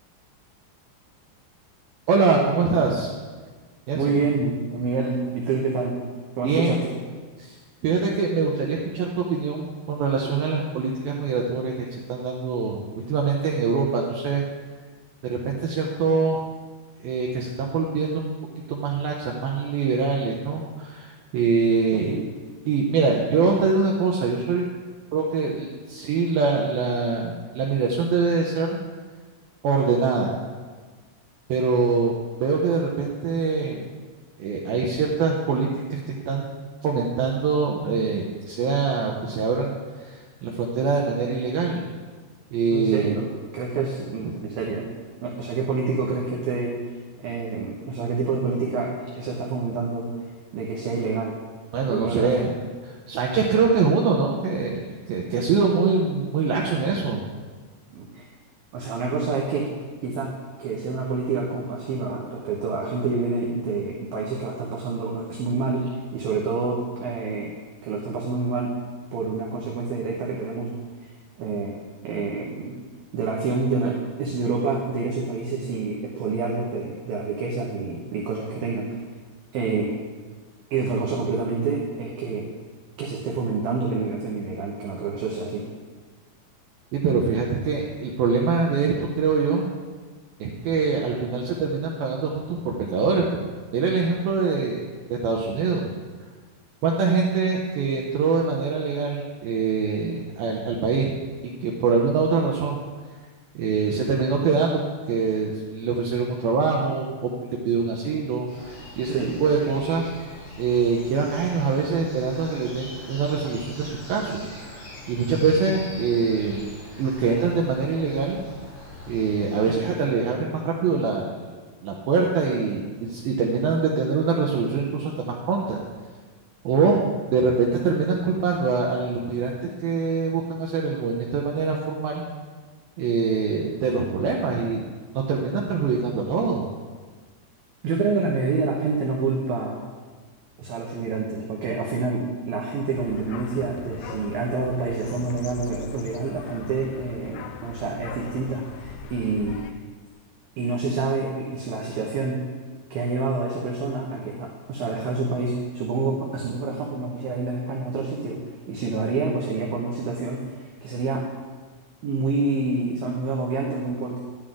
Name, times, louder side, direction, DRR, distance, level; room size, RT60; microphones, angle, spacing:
voice 1, 2.1-3.1 3.9-4.2 6.4-6.8 7.4-7.6 7.8-12.8 13.1-14.4 15.2-16.4 17.0-18.3 18.7-22.1 22.7-24.7 25.1-28.8 29.6-30.3 31.5-33.8 34.4-36.0 36.3-39.8 40.0-41.8 42.5-43.2 51.7-52.6 53.1-57.2 86.9-89.7 90.4-93.2 93.7-95.9 96.8-101.2 101.6-102.8 103.6-104.8 105.1-107.3 107.6-110.1 110.6-114.5 115.1-116.7 117.0-118.4 119.1-121.5 121.8-125.8 126.6-127.0 127.3-132.2 133.0-134.8 135.1-136.7, right 5 dB, 90° right, -1 dB, 2.1 m, -24 dB
voice 2, 4.0-6.0 6.4-6.9 21.9-22.2 42.7-43.2 43.5-44.9 45.2-50.1 50.5-51.4 51.9-52.5 57.9-58.3 58.7-59.7 60.0-67.5 67.8-68.7 69.1-70.7 71.4-72.8 73.1-79.0 79.5-79.9 80.7-82.5 83.0-85.7 109.1-109.4 137.8-139.8 140.6-149.7 150.6-152.4 152.9-158.4 158.7-161.3 162.0-164.2, right 4 dB, 70° right, -2 dB, 2.3 m, -27 dB
sound 1, 108.5-119.8, left 2 dB, 60° left, 5.5 m, -42 dB
sound 2, 142.9-149.7, left 6 dB, 85° left, 2.3 m, -40 dB
11.5 x 10.0 x 3.7 m, 1.4 s
omnidirectional pair, 5.3 m